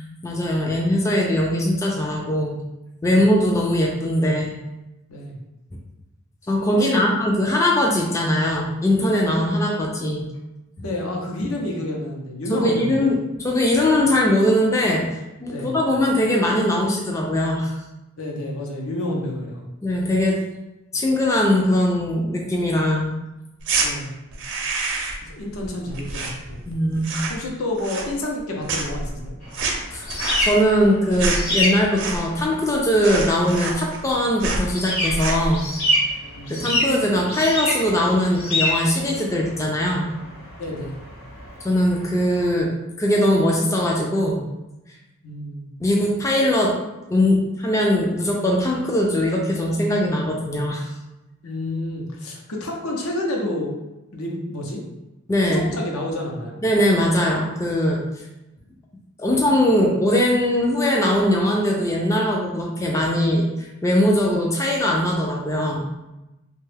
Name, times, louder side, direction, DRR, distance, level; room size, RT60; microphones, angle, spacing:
voice 1, 0.2-2.6 3.0-4.6 6.5-10.3 10.8-10.9 12.5-15.1 15.4-17.8 19.8-20.4 20.9-23.1 26.7-27.1 29.9-30.1 30.4-35.6 36.5-40.1 41.6-42.7 43.0-44.5 45.8-46.8 47.1-50.9 55.3-55.7 56.6-58.0 59.2-65.8, left 1 dB, 15° left, -1 dB, 0.3 m, -20 dB
voice 2, 5.1-5.4 6.7-7.1 10.8-13.2 15.5-15.7 18.2-19.7 23.8-24.2 25.2-26.6 27.3-29.3 36.2-36.7 40.6-41.0 45.2-45.8 51.4-53.7 54.1-54.8 55.5-56.6, left 1 dB, 80° left, 0 dB, 0.7 m, -29 dB
sound 1, 23.6-23.9 24.3-25.3 25.5-26.7 27.0-27.5 27.8-28.4 28.7-32.4 32.7-32.8 33.0-34.1 34.4-34.7 35.1-35.5, right 3 dB, 60° right, 0.5 m, -27 dB
sound 2, 29.4-42.6, left 1 dB, 50° left, 1.0 m, -27 dB
2.9 x 2.3 x 3.2 m, 0.98 s
head